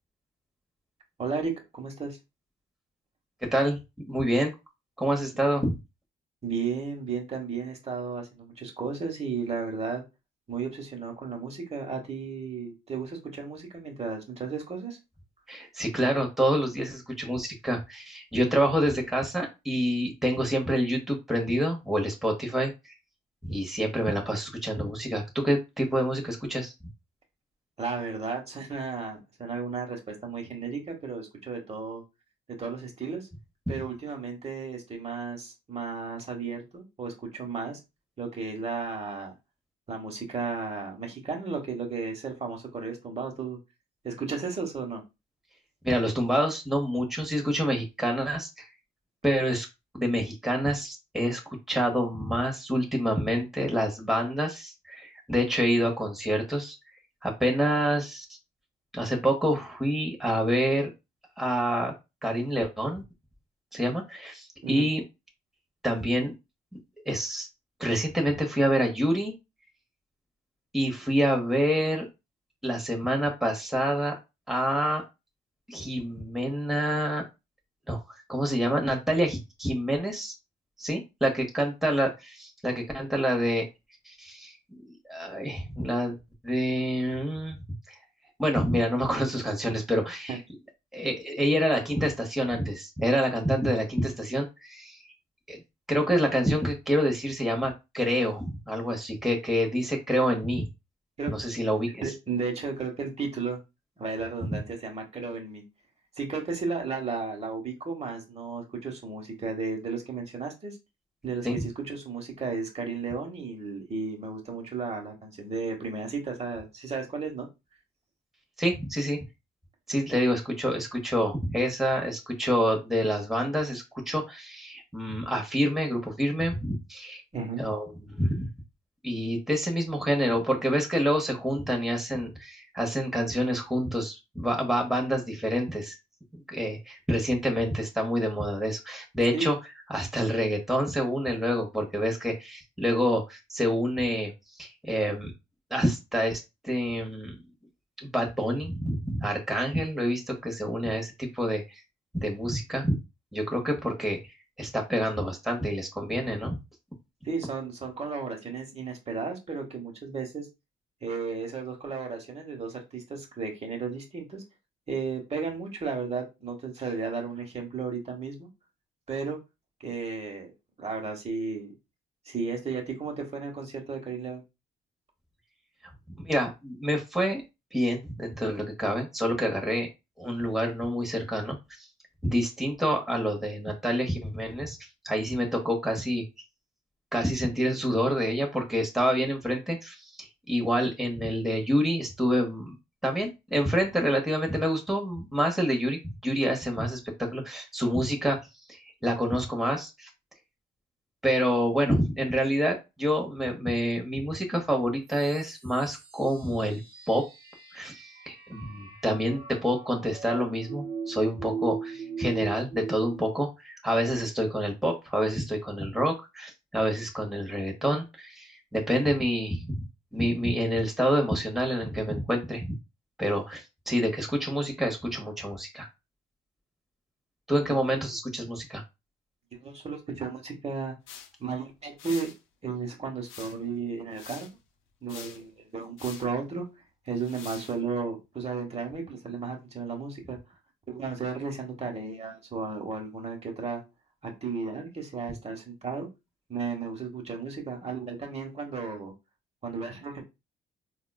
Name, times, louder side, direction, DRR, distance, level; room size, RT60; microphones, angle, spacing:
voice 1, 1.2-2.2 6.4-10.0 10.5-15.0 27.8-32.0 32.5-33.3 33.7-37.8 38.2-39.3 39.9-43.6 44.0-45.0 64.6-64.9 90.3-90.4 101.2-101.3 102.0-103.6 104.0-105.6 106.2-110.8 111.2-117.5 127.3-127.6 139.3-139.5 157.2-160.5 161.0-164.4 164.9-168.5 169.1-169.4 169.8-170.5 170.8-171.7 172.3-174.4 229.6-230.9 231.4-232.3 232.6-234.6 235.0-236.6 237.1-240.4 240.9-243.8 244.2-246.1 246.5-249.1 249.6-250.2, right 5 dB, 30° right, 2 dB, 1.1 m, -34 dB
voice 2, 3.4-3.8 4.1-4.5 5.0-5.8 15.5-22.9 23.4-26.7 45.8-48.7 49.2-49.7 49.9-51.4 51.7-56.8 57.2-58.3 58.9-60.9 61.4-61.9 62.2-63.0 63.7-65.0 65.8-66.3 66.7-66.8 67.0-67.5 67.8-69.4 70.7-72.1 72.6-74.2 74.5-75.0 75.7-77.3 77.9-80.3 80.8-83.7 84.0-84.5 85.0-86.2 86.4-87.6 87.9-88.0 88.4-90.4 90.9-95.0 95.5-95.6 95.9-100.7 101.3-102.1 104.5-104.6 111.4-111.6 118.6-119.2 119.9-127.2 127.6-128.5 129.0-135.9 136.3-139.5 139.9-145.3 145.7-147.4 148.0-151.8 152.1-153.0 153.3-154.2 154.6-156.6 176.2-177.4 177.7-179.9 180.2-181.9 182.2-184.8 185.0-186.2 187.1-192.8 193.0-198.4 198.7-200.1 201.2-206.8 207.1-207.3 207.7-219.9 220.1-222.7 223.2-225.9 227.5-228.8, equal, ahead, 1 dB, 0.8 m, -27 dB
sound 1, 205.1-213.2, right 6 dB, 50° right, 0.9 m, -39 dB
sound 2, 231.1-231.3 232.0-232.4 233.2-233.7 234.1-234.5 235.1-235.4 236.0-236.3 237.2-237.8, left 8 dB, 85° left, 0.5 m, -45 dB
3.6 x 2.3 x 2.2 m, 0.24 s
cardioid pair, 90°, 20 cm